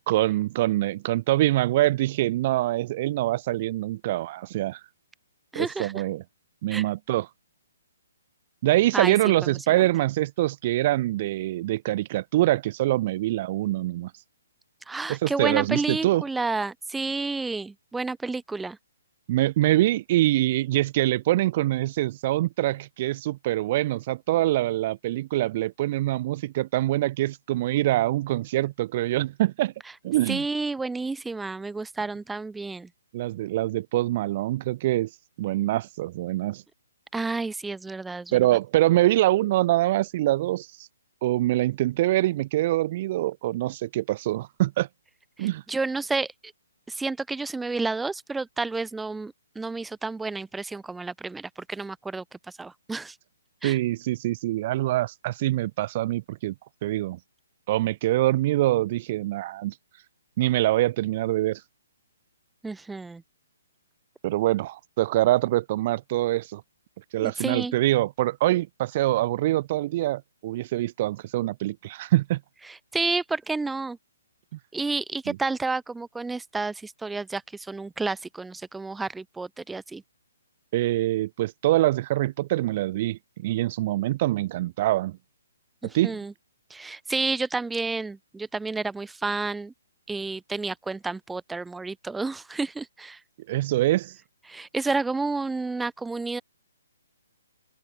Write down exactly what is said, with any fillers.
Con, con, eh, con Tobey Maguire dije, no, es- él no va a salir nunca más, ya. Eso me, me mató. De ahí Ay, salieron sí, fue los emocionante. Spider-Man estos que eran de, de caricatura, que solo me vi la uno nomás. Esas ¡Qué te buena las viste tú. película! Sí, buena película. Me, me vi y, y es que le ponen con ese soundtrack que es súper bueno, o sea, toda la, la película le ponen una música tan buena que es como ir a un concierto, creo yo. Sí, buenísima, me gustaron también. Las de, las de Post Malone, creo que es buenazas, buenas. Ay, sí, es verdad, es verdad. Pero, pero me vi la uno nada más y la dos, o me la intenté ver y me quedé dormido, o no sé qué pasó. Yo no sé, siento que yo sí me vi la dos, pero tal vez no, no me hizo tan buena impresión como la primera, porque no me acuerdo qué pasaba. Sí, sí, sí, sí, algo as- así me pasó a mí, porque te digo, o me quedé dormido, o dije, nah, ni me la voy a terminar de ver. Ujú. Pero bueno, tocará retomar todo eso, porque al final te Sí, digo, por hoy paseo aburrido todo el día, hubiese visto aunque sea una película. sí, ¿por qué no? ¿Y, y qué tal te va como con estas historias ya que son un clásico, no sé, como Harry Potter y así? Eh, pues todas las de Harry Potter me las vi y en su momento me encantaban. ¿A ti? Ujú. Sí, yo también, yo también era muy fan y tenía cuenta en Pottermore y todo. Eso es. Eso era como una comunidad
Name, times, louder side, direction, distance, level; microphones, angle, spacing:
voice 1, 0.1-4.8 5.5-6.2 6.6-7.3 8.6-14.1 15.1-16.2 19.3-29.7 30.0-30.4 33.1-35.1 35.4-36.6 38.3-40.9 41.2-44.9 45.4-45.6 53.6-56.5 56.8-57.2 57.7-59.8 60.4-61.6 64.2-66.6 67.1-72.4 75.3-75.4 80.7-85.2 85.9-86.2 93.5-94.2, right 15 dB, 40° right, 4.1 m, -24 dB
voice 2, 5.5-6.0 6.7-6.8 8.9-9.2 9.4-9.9 14.9-18.8 30.3-32.9 37.1-38.4 45.4-46.5 46.9-53.2 53.6-53.8 62.6-63.2 67.2-67.7 72.7-74.0 74.7-80.0 85.8-86.3 86.7-89.7 90.1-93.2 94.5-96.4, right 3 dB, 5° right, 5.4 m, -30 dB
figure-of-eight pair, 135°, 0 cm